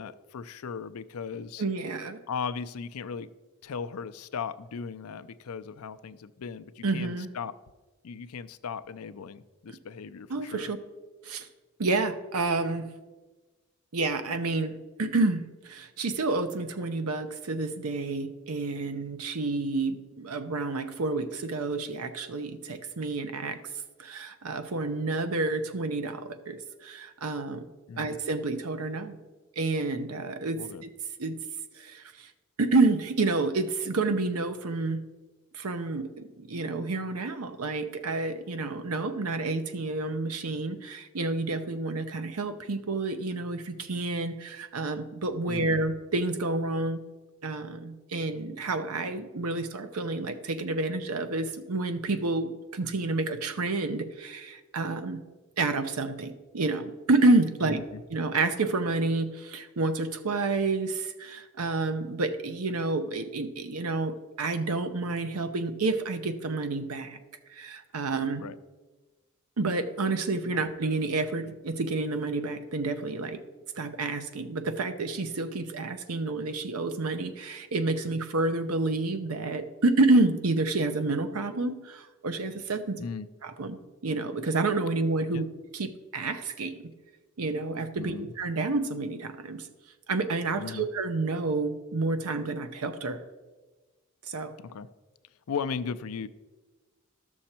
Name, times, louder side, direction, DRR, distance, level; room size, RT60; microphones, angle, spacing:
voice 1, 0.0-1.6 2.3-3.3 3.6-7.5 8.0-10.7 27.9-28.1 30.5-30.8 45.5-45.7 57.6-58.0 68.4-68.5 70.5-70.6 83.0-83.3 85.3-85.5 88.0-88.3 90.6-90.9 94.6-94.9 95.5-96.3, left 6 dB, 80° left, 13 dB, 0.5 m, -37 dB
voice 2, 1.6-2.2 6.8-7.3 10.3-10.8 11.2-11.5 11.8-12.9 13.9-23.6 24.0-27.6 28.0-29.2 29.6-30.9 31.2-31.4 31.8-32.3 32.6-35.0 35.5-47.0 47.4-55.2 55.6-57.8 58.1-67.2 67.5-68.4 69.6-73.4 73.8-83.0 83.4-83.8 84.0-85.5 85.7-86.7 87.4-89.7 90.1-93.2 94.3-94.5, right 3 dB, 85° right, 9 dB, 0.8 m, -29 dB
12.5 x 6.4 x 4.3 m, 1.2 s
head